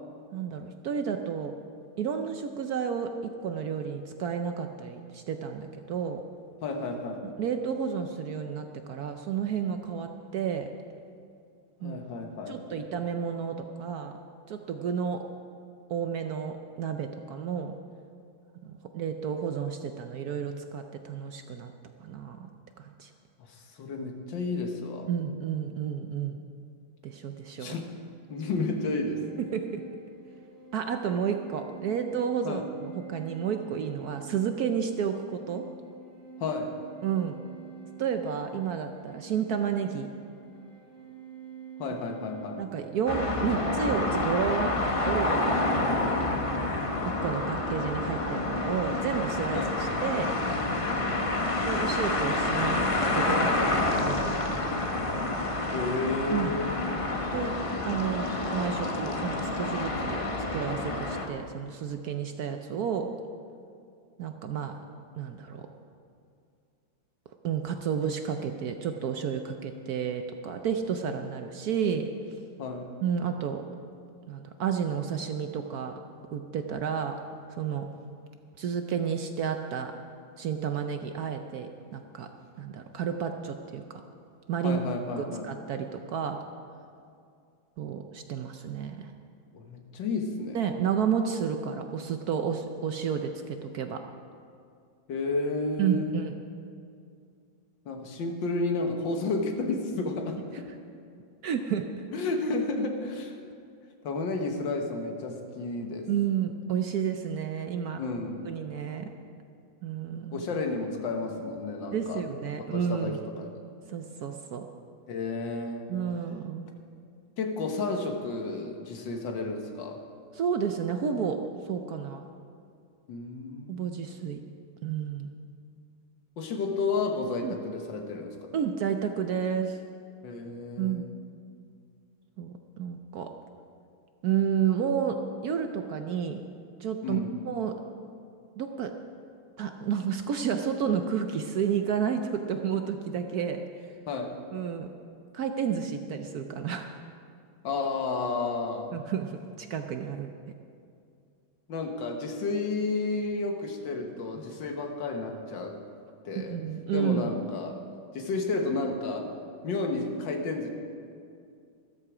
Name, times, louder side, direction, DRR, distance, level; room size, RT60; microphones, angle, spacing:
voice 1, 0.3-1.5 2.0-6.2 7.4-10.7 11.8-12.0 12.5-14.2 14.5-15.2 15.9-17.7 18.6-21.7 22.0-22.5 22.8-23.1 25.1-26.4 27.0-27.8 29.5-29.8 30.7-35.6 37.0-37.3 38.0-40.1 42.6-46.1 47.2-50.3 51.6-52.8 53.1-54.6 55.7-55.8 56.3-56.5 57.3-57.5 57.9-58.2 58.5-60.2 60.5-63.1 64.2-64.8 65.1-65.6 67.4-72.1 73.0-73.6 74.3-75.9 76.3-77.2 77.5-77.9 78.6-79.9 80.4-82.3 82.6-84.0 84.5-84.8 85.2-86.4 87.8-89.1 90.5-94.0 95.8-96.4 101.4-102.0 106.1-108.0 108.4-109.1 109.8-110.4 111.9-113.2 113.9-114.7 115.9-116.7 120.3-122.3 123.7-124.4 124.8-125.3 127.4-127.6 128.5-129.8 130.8-131.1 132.4-133.3 134.2-136.4 136.8-137.8 138.6-138.9 139.6-143.6 144.5-144.9 145.3-147.0 148.9-150.3 156.3-157.3, right 7 dB, 65° right, 6 dB, 1.0 m, -31 dB
voice 2, 6.6-7.2 11.8-12.8 23.5-25.1 27.6-27.9 28.3-29.2 32.4-32.6 36.4-36.7 41.8-42.6 49.5-49.7 55.7-57.0 72.6-72.9 84.6-85.5 89.5-90.6 95.1-96.2 97.9-100.7 102.1-103.4 104.0-106.1 108.0-108.5 110.3-112.2 112.7-113.5 115.1-115.8 117.4-120.0 123.1-123.8 126.4-128.6 130.2-131.1 137.0-137.4 144.1-144.4 147.6-148.9 151.7-155.8 156.3-156.6 156.9-157.8 158.1-159.3 159.6-160.7, left 3 dB, 70° left, 4 dB, 2.0 m, -31 dB
sound 1, 28.3-42.5, right 7 dB, 25° right, 3.2 m, -47 dB
sound 2, 43.1-61.3, left 2 dB, 30° left, 0.6 m, -28 dB
13.5 x 13.5 x 4.9 m, 2.4 s
omnidirectional pair, 2.1 m